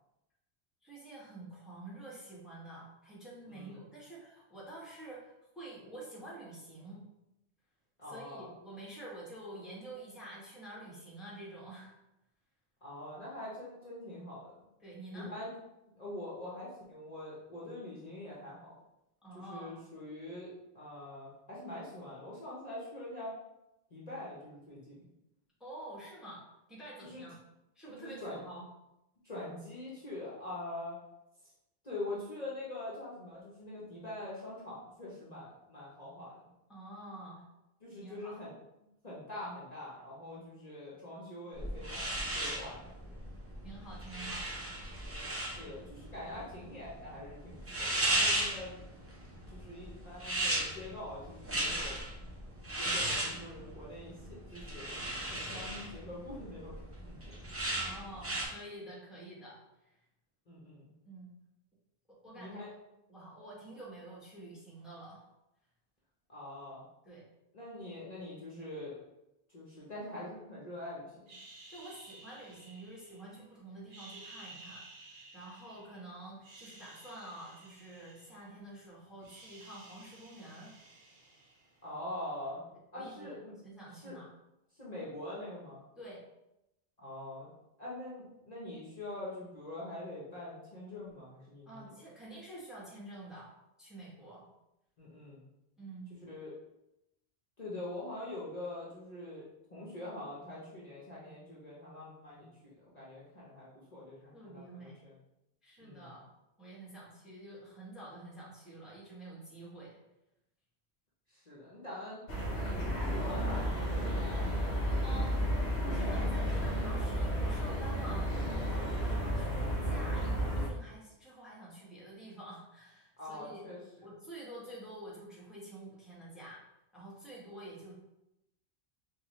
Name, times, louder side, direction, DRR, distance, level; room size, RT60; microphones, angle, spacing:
voice 1, 0.8-7.0 8.1-11.9 14.8-15.3 19.2-19.8 25.6-26.4 26.7-27.4 27.7-28.6 36.7-37.4 37.9-38.4 43.6-44.5 57.7-60.0 61.0-61.3 62.1-62.7 63.1-65.2 67.0-67.2 71.7-80.7 82.9-83.3 83.6-84.3 86.0-86.2 91.7-93.5 93.8-94.4 95.8-96.1 104.3-105.0 105.6-106.3 106.6-110.0 115.0-115.4 115.9-123.6 124.0-126.6 126.9-127.9, right 1 dB, ahead, -5 dB, 1.0 m, -48 dB
voice 2, 3.5-3.8 8.0-8.5 12.8-14.5 15.1-15.5 15.9-18.7 19.3-23.3 23.9-25.0 27.0-27.2 28.0-28.4 29.2-31.0 31.8-36.4 37.8-38.5 39.0-43.2 45.4-48.7 49.5-52.0 52.7-55.0 55.3-56.7 57.1-57.4 60.5-60.9 62.3-62.7 66.3-66.8 67.5-69.0 69.5-71.4 81.8-82.6 82.9-83.5 84.0-84.2 84.8-85.8 87.0-87.5 87.8-92.0 95.0-95.4 96.2-96.6 97.6-99.4 99.7-105.1 105.8-106.2 111.3-112.2 112.5-114.2 123.2-124.1, left 1 dB, 40° left, -7 dB, 0.9 m, -44 dB
sound 1, 41.5-58.5, right 1 dB, 20° right, 0.5 m, -36 dB
sound 2, 71.3-73.4 73.8-76.0 76.3-78.8 79.0-81.9, right 2 dB, 55° right, 1.0 m, -54 dB
sound 3, 112.3-120.7, equal, 85° left, 1.0 m, -32 dB
4.9 x 2.4 x 3.0 m, 0.90 s
omnidirectional pair, 1.1 m